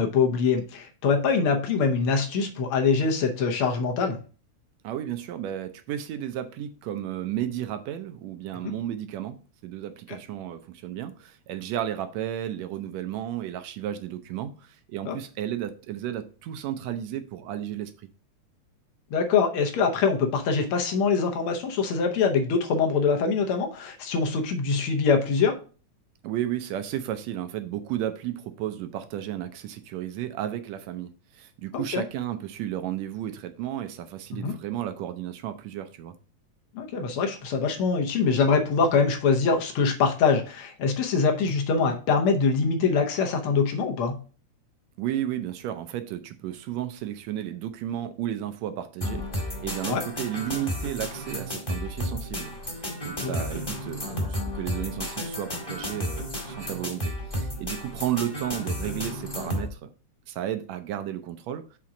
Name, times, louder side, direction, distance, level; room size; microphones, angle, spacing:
voice 1, 0.0-4.2 15.0-15.2 19.1-25.6 31.7-32.0 34.4-34.5 36.7-44.2 49.9-50.0 53.2-53.4, left 5 dB, 65° left, 1.4 m, -24 dB
voice 2, 4.8-9.4 9.6-18.1 26.2-36.1 45.0-59.9 60.3-61.6, right 11 dB, 75° right, 1.7 m, -33 dB
sound 1, 49.0-59.7, left 1 dB, 15° left, 1.1 m, -32 dB
5.8 x 3.7 x 6.0 m
omnidirectional pair, 3.4 m